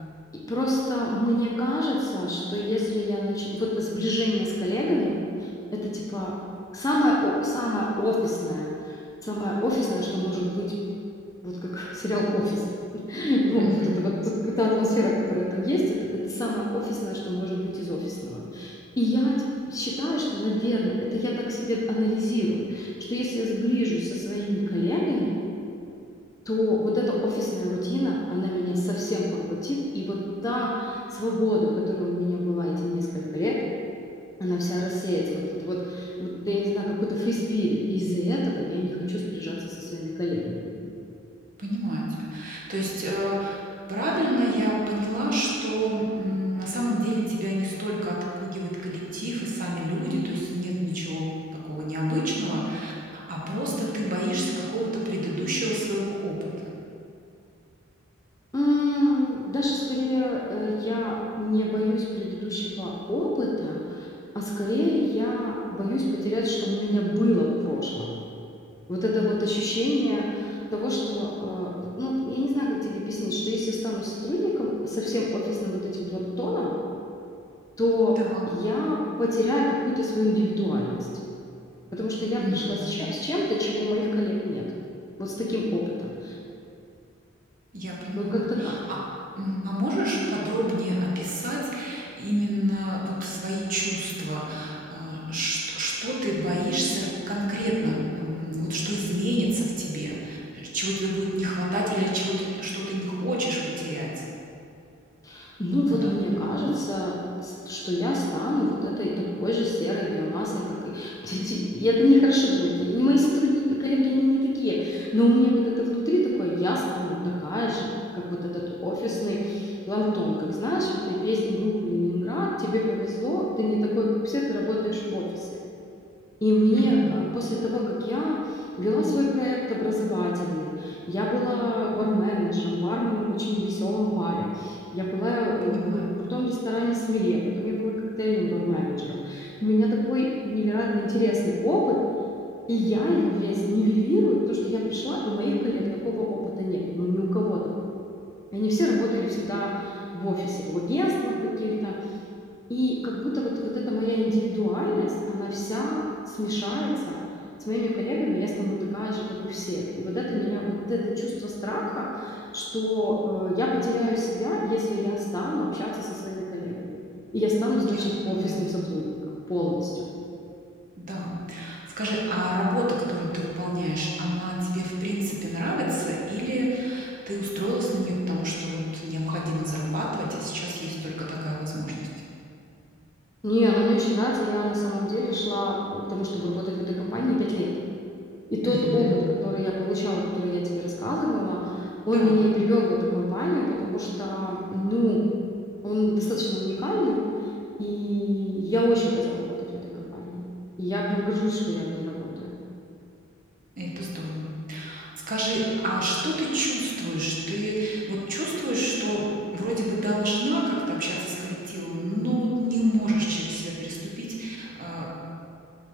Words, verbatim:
И просто мне кажется, что если я нач вот сближение с коллегами- это типа самое о самое офисное самое офисное, что может быть, вот как сериал "Офис". Ну, вот Мгм. эта вот вот та атмосфера, которая там есть, это это самое офисное, что может быть из офисного. И я ть считаю, что, наверно, это я так себе анализирую, что если я сближусь со своими коллегами то вот эта офисная рутина, она меня совсем поглотит. И вот та свобода, которая у меня была эти несколько лет, она вся рассеется. Вот это вот вот, я не знаю, какой-то free spirit. Из-за этого я не хочу сближаться со своими коллегами. Понимаю тебя. То есть, э, правильно я поняла, что, м, на самом деле тебя не столько отпугивает коллектив и сами люди, то есть нет ничего такого необычного, а просто ты боишься какого-то предыдущего своего опыта? М, даже скорее, э, я не боюсь предыдущего опыта, а скорее я боюсь потерять, что у меня было в прошлом. Вот это вот ощущение того, что, э, ну, я не знаю, как тебе объяснить, что если я стану сотрудником со всем офисным вот этим вот тоном, то Так. я потеряю какую-то свою индивидуальность. Потому что я пришла с чем Мгм. с чем-то, чего у моих коллег нет. Вот с таким опытом. Я Вот поняла. как-то так. А, м, а можешь подробнее описать именно вот свои чувства? А, ш что ты боишься конкретно? М, вот что изменится в тебе? Чего тебе будет не хватать или чего ты что ты не хочешь потерять? Ну, вот мне кажется, с что я стану вот этой такой же серой биомассой, как и те те и это нехорошо будет. И мои сотрудники, коллеги, они не такие. Но у меня вот это внутри такое: я стану такая же, как вот этот офисный планктон. Как знаешь, в этой песне группы "Ленинград": "Тебе повезло, ты не такой, как все, ты работаешь в офисе". И мне, Мгм. э, после того, как я вела свой проект образовательный, я была бар-менеджером, барменом в очень веселом баре, я была, э, в Понимаю. крутом ресторане "Свирель", потом я была коктейльным бар-менеджером. У меня такой невероятно интересный опыт, и я его весь нивелирую, потому что я пришла, и у моих коллег такого опыта нет, ну, ни у кого такого. Они все работали всегда в офисе, в агентствах каких-то. И как будто вот вот эта моя индивидуальность, она вся смешается с моими коллегами, и я стану такая же, как и все. И вот это меня вот это чувство страха, что, э, я потеряю себя, если я стану общаться со своими коллегами. И я стану, Я значит, поняла. офисным сотрудником полностью. Да. Скажи, а работа, которую ты выполняешь, она тебе в принципе нравится или ты устроилась на нее, потому что вот необходимо зарабатывать, а сейчас есть только такая возможность? Не, она мне очень нравится. Я на самом деле шла к тому, чтобы работать в этой компании пять лет. И тот опыт, Мгм. который я получала, который я тебе рассказывала, он Да. меня и привёл в эту компанию, потому что, ну, он достаточно уникальный, и я очень хотела работать в этой компании. И я прям горжусь, что я в ней работаю. Это здорово. Скажи, а что ты чувствуешь? Ты вот чувствуешь, что вроде бы должна как-то общаться с коллективом, но не можешь через себя переступить? А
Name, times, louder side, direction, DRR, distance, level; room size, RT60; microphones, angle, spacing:
voice 1, 0.5-6.4 6.7-10.7 11.4-12.6 12.9-25.3 26.5-33.6 34.4-40.7 58.5-64.1 64.3-68.1 68.9-76.7 77.8-78.2 78.5-81.1 81.9-84.6 85.2-86.4 88.2-88.8 105.2-117.9 118.1-125.5 126.4-142.0 142.7-147.9 148.5-152.0 152.7-157.2 157.7-167.0 167.3-170.1 183.4-187.7 188.5-195.2 195.8-197.2 197.8-200.4 200.8-202.5, left 1 dB, 15° left, -3 dB, 0.8 m, -26 dB
voice 2, 13.6-14.0 41.6-43.6 43.9-52.9 53.3-56.7 78.2-78.4 82.4-82.8 87.7-89.0 89.3-104.2 105.7-106.5 126.7-127.1 135.6-136.1 149.3-149.4 167.9-168.7 171.0-182.1 188.6-189.2 192.1-192.4 203.8-209.3 209.5-215.1, equal, 40° right, -3 dB, 1.4 m, -28 dB
6.6 x 6.2 x 4.9 m, 2.5 s
head